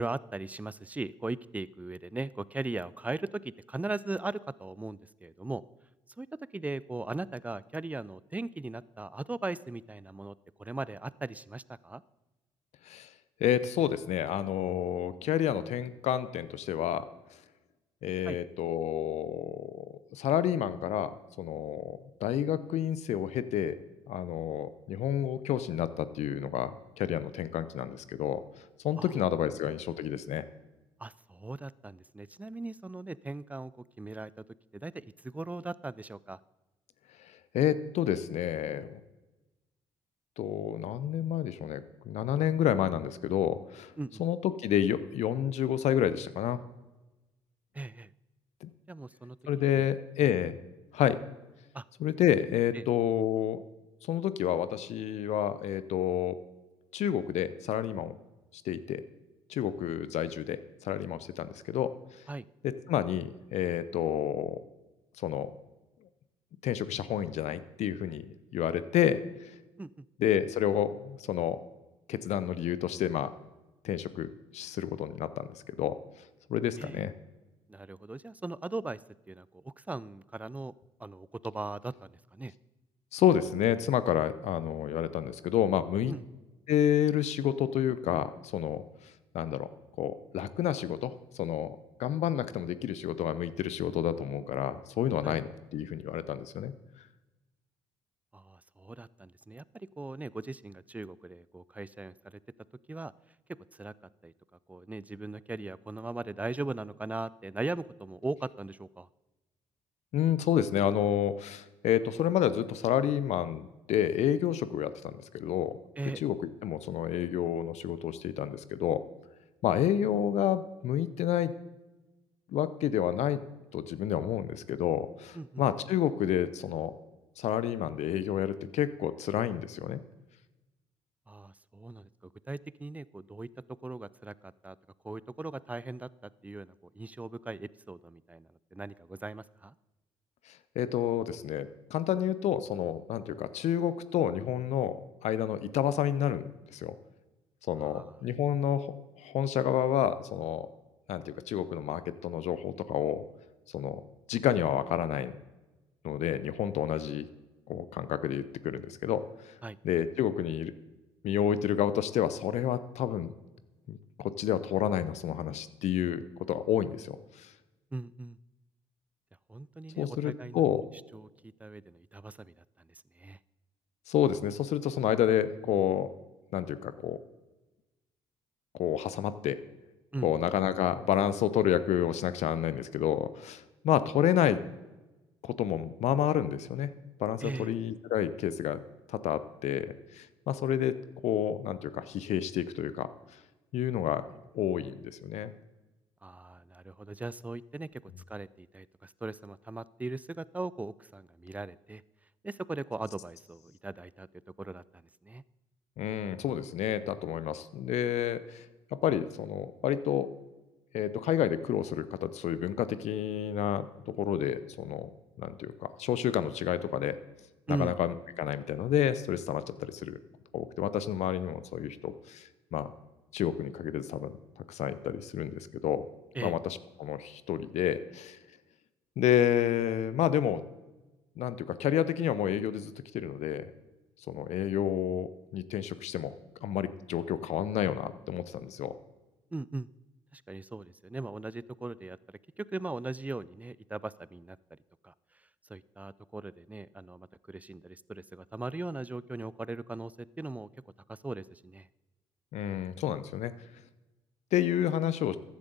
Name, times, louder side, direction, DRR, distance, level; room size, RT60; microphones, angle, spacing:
voice 1, 0.0-5.6 6.2-6.3 6.5-12.0 18.2-18.4 29.0-29.2 31.0-33.7 34.0-34.4 34.7-36.4 44.0-44.2 47.7-48.1 48.9-49.4 49.8-49.9 51.7-51.8 52.7-52.9 62.3-62.5 69.8-70.1 76.8-77.1 77.7-80.7 81.0-82.5 86.1-86.2 95.2-95.4 98.3-102.4 102.9-103.1 103.5-103.9 104.2-104.3 104.7-109.1 116.0-116.2 125.3-125.6 131.3-132.1 132.5-133.5 133.8-134.8 135.0-139.7 147.8-148.1 159.6-159.8 167.9-168.4 169.5-170.7 171.1-173.4 180.1-180.4 187.4-187.7 196.2-198.0 198.3-202.0 202.4-204.3 204.6-205.4 217.7-218.0 226.3-226.6 239.5-239.9 240.3-242.2 242.6-244.8 245.0-245.1 245.7-250.7 251.1-251.9, right 2 dB, 10° right, 20 dB, 0.5 m, -39 dB
voice 2, 13.4-17.0 18.0-19.9 20.1-21.1 21.4-23.8 24.1-26.7 27.0-28.4 28.8-30.4 37.5-39.0 40.4-43.9 44.2-46.6 48.6-48.7 49.5-50.6 50.9-51.2 52.0-53.6 54.1-56.4 56.9-58.2 58.6-59.0 59.5-61.9 62.6-64.6 65.2-65.5 66.6-68.3 68.5-69.5 70.2-71.6 72.1-73.3 73.8-74.3 74.5-76.0 76.5-77.1 83.1-86.1 86.7-88.8 89.3-89.7 90.0-96.7 110.1-115.8 116.2-116.4 116.6-119.0 119.6-121.5 122.5-123.4 123.7-127.0 127.4-130.0 140.8-146.9 147.7-150.7 151.1-153.2 153.7-154.0 154.3-155.3 156.0-157.3 157.7-159.5 159.8-160.7 161.2-163.3 163.9-167.5 170.0-170.8 174.1-176.1 176.5-177.2 178.8-179.6 180.2-184.6 185.4-186.9 187.2-188.8 189.1-189.9 190.1-190.9 191.2-193.1 193.7-194.3 194.5-195.5 206.0-208.7 209.0-210.3 210.9-215.1 215.4-217.2 217.7-220.2 220.5-222.9 223.3-224.3 224.7-226.0 226.4-228.4 229.2-230.6 231.4-233.7 234.3-236.3 236.6-238.9 252.5-253.5 254.5-255.4, left 10 dB, 60° left, 15 dB, 0.7 m, -30 dB
14.5 x 11.5 x 3.9 m, 1.1 s
hypercardioid pair, 45°, 13 cm